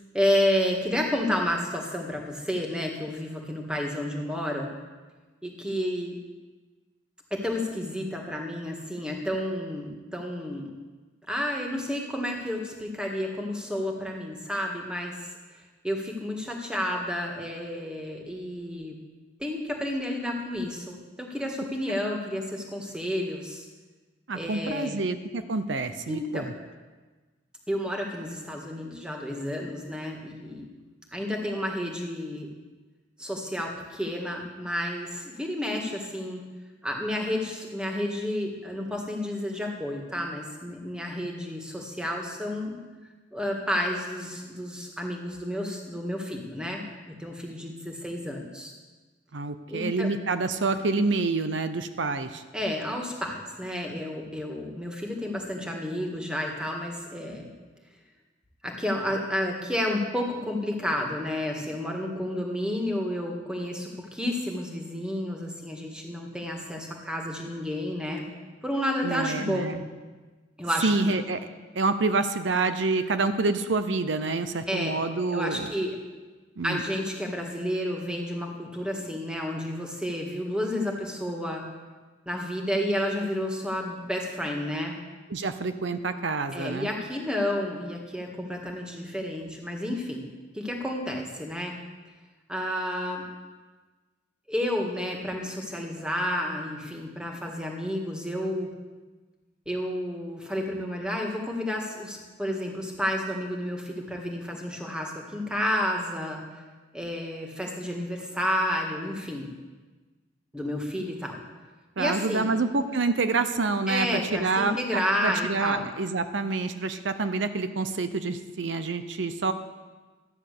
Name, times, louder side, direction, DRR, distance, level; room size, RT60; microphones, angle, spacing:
voice 1, 0.1-4.7 5.4-6.2 7.3-10.7 11.3-15.2 15.8-19.0 19.4-23.6 24.3-25.0 26.1-26.5 27.7-30.7 31.1-32.5 33.2-36.4 36.8-42.8 43.3-48.7 49.7-50.1 52.5-57.5 58.6-68.2 68.6-69.8 70.6-71.1 74.7-76.0 76.6-81.6 82.2-84.9 86.5-90.2 90.5-91.8 92.5-93.2 94.5-98.7 99.6-106.4 106.9-109.5 110.5-111.4 112.0-112.5 113.9-115.9, left 1 dB, 5° right, 1 dB, 1.7 m, -31 dB
voice 2, 24.3-26.5 49.3-52.4 69.0-69.8 70.8-71.4 71.7-75.7 76.6-76.8 85.3-86.9 112.0-119.5, right 3 dB, 75° right, 10 dB, 0.7 m, -27 dB
13.5 x 9.6 x 6.7 m, 1.3 s
head